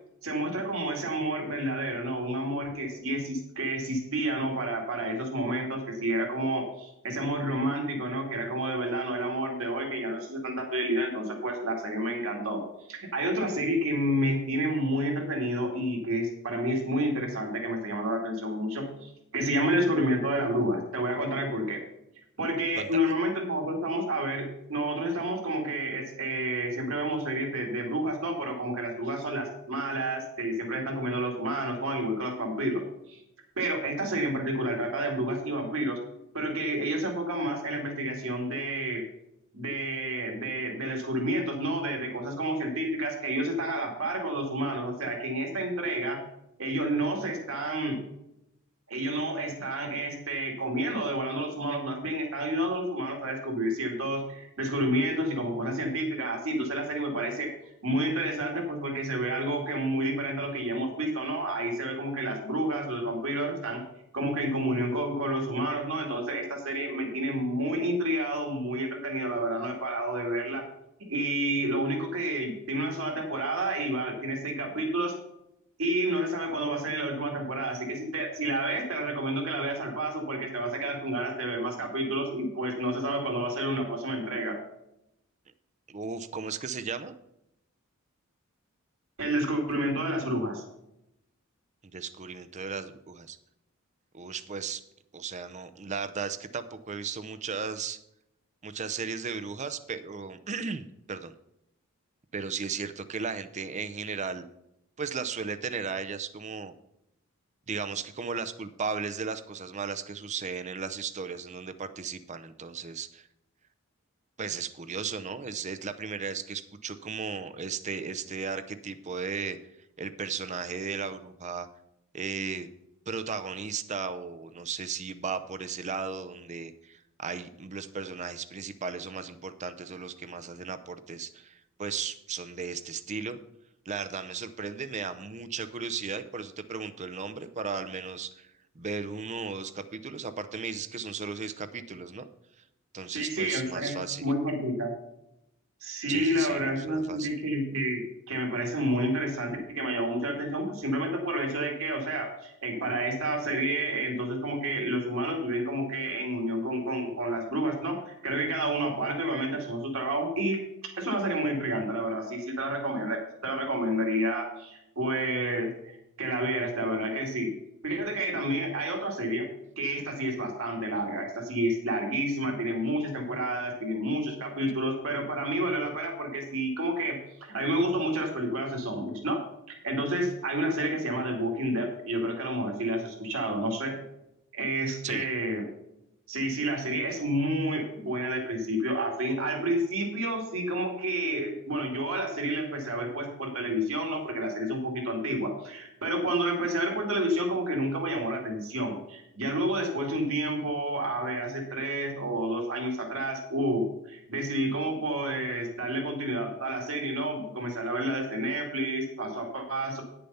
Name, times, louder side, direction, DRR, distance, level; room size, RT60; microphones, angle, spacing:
voice 1, 0.2-12.6 12.9-21.8 22.4-32.8 33.1-33.2 33.6-36.0 36.3-39.0 39.5-46.2 46.6-48.0 48.9-57.5 57.8-63.8 64.1-70.6 71.1-75.1 75.8-84.6 89.2-90.6 143.1-144.0 144.2-144.9 145.8-160.6 161.0-167.5 167.8-169.5 169.8-179.4 179.7-183.9 184.5-185.6 186.3-210.0, right 1 dB, 70° right, 1 dB, 2.3 m, -30 dB
voice 2, 22.8-23.1 85.9-87.1 91.9-93.4 94.1-94.8 95.1-98.0 98.6-101.3 102.3-104.4 105.0-106.7 107.7-113.3 114.4-119.6 120.0-121.7 122.1-122.7 123.1-133.4 133.9-138.5 138.7-142.3 142.9-144.2 146.1-147.3 185.0-185.3, right 5 dB, 35° right, 11 dB, 0.6 m, -35 dB
10.0 x 6.9 x 5.5 m, 0.82 s
head